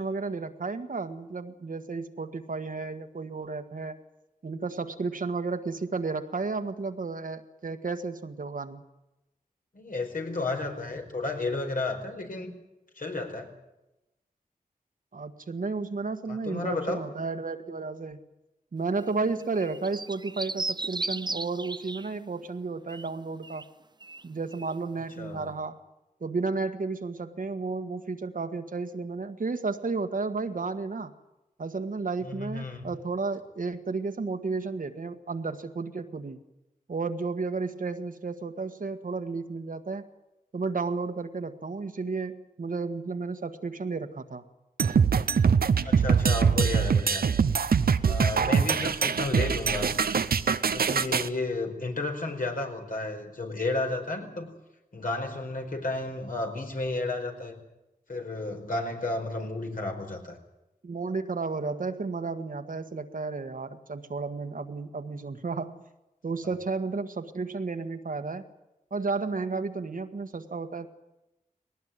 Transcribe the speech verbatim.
वगैरह ले रखा है इनका, मतलब जैसे स्पॉटिफाई है या कोई और ऐप है, इनका सब्सक्रिप्शन वगैरह किसी का ले रखा है या मतलब अ, कै- कैसे सुनते हो गाने? नहीं ऐसे भी तो आ जाता है, थोड़ा एड वगैरह आता है लेकिन चल जाता है। अच्छा नहीं, उसमें ना असल हाँ, में तुम्हारा इंटरप्शन बताओ। होता है एडवर्ट की वजह से। मैंने तो भाई इसका ले रखा है स्पॉटिफाई का सब्सक्रिप्शन, और उसी में ना एक ऑप्शन भी होता है डाउनलोड का। जैसे मान लो नेट अच्छा। ना रहा तो बिना नेट के भी सुन सकते हैं, वो वो फीचर काफी अच्छा है, इसलिए मैंने, क्योंकि सस्ता ही होता है। और भाई गाने ना असल में लाइफ हम्म में अ, हम्म। थोड़ा एक तरीके से मोटिवेशन देते हैं अंदर से, खुद के खुद ही। और जो भी अगर स्ट्रेस में स्ट्रेस होता है उससे थोड़ा रिलीफ मिल जाता है। तो मैं डाउनलोड करके रखता हूँ, इसीलिए मुझे मतलब मैंने सब्सक्रिप्शन ले रखा था। अच्छा अच्छा, बढ़िया है बढ़िया है। अ, मैं भी सब्सक्रिप्शन ले लूँगा, क्योंकि ये इंटरप्शन ज़्यादा होता है जब एड आ जाता है ना, तब गाने सुनने के टाइम बीच में ही एड आ जाता है, फिर गाने का मतलब मूड ही खराब हो जाता है। मूड ही खराब हो जाता है, फिर मजा भी नहीं आता है, ऐसे लगता है अरे यार चल छोड़, अब मैं अब नहीं अब नहीं सुन रहा। तो उससे हाँ। अच्छा है मतलब सब्सक्रिप्शन लेने में फायदा है। और ज्यादा महंगा भी तो नहीं है, अपने सस्ता होता है।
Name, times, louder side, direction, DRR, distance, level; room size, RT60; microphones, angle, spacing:
voice 1, 0.0-4.0 4.4-8.8 15.1-18.2 18.7-23.7 24.2-25.8 26.2-31.1 31.6-36.4 36.9-40.1 40.5-44.4 60.8-65.8 66.2-68.5 68.9-70.9, right 4 dB, 65° right, 8 dB, 1.6 m, -32 dB
voice 2, 9.7-12.5 12.9-13.5 16.3-17.0 25.0-25.5 32.2-32.9 45.8-47.2 48.0-50.0 50.7-54.5 54.9-57.6 58.1-60.4 66.4-66.5, left 2 dB, 70° left, 2 dB, 5.0 m, -32 dB
sound 1, 18.9-22.1 22.4-22.5 22.9-23.1 23.4-23.6 24.0-24.2 24.5-24.7, right 3 dB, 30° right, 0.7 m, -36 dB
sound 2, 44.8-51.3, right 6 dB, 85° right, 0.8 m, -23 dB
19.5 x 18.5 x 9.5 m, 0.93 s
cardioid pair, 50°, 15 cm